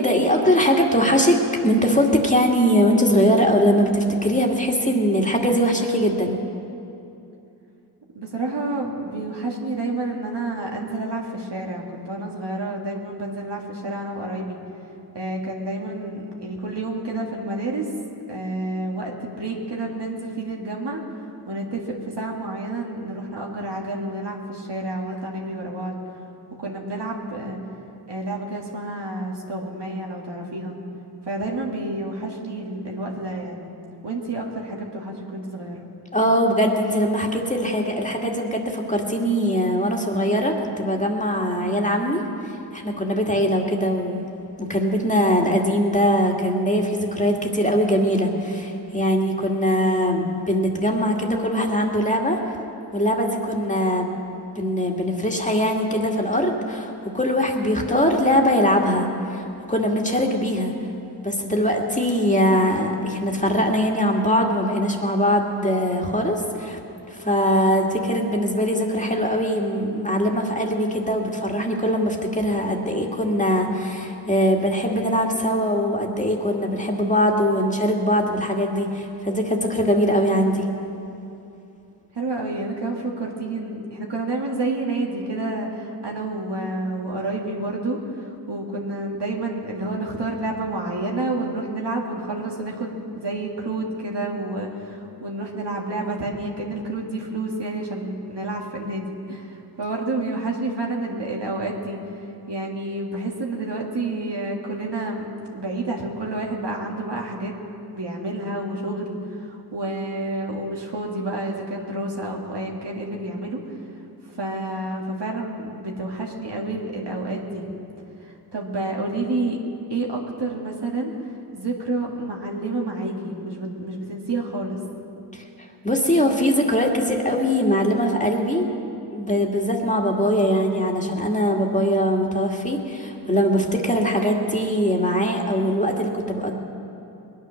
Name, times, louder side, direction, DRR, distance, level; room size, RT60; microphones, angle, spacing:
voice 1, 0.0-6.4 36.1-44.3 44.6-52.4 52.9-54.1 54.6-60.7 61.2-66.8 67.1-80.6 125.3-125.4 125.8-128.7 129.1-136.6, equal, 20° left, 1 dB, 2.1 m, -21 dB
voice 2, 8.1-14.6 15.1-17.9 18.3-21.1 21.5-26.0 26.6-27.6 28.1-30.8 31.3-33.7 34.0-35.9 82.1-102.0 102.5-107.6 107.9-113.6 114.3-117.6 118.2-119.6 119.9-124.8, right 2 dB, 75° right, -1 dB, 1.9 m, -29 dB
21.0 x 9.6 x 6.3 m, 2.7 s
cardioid pair, 40°, 42 cm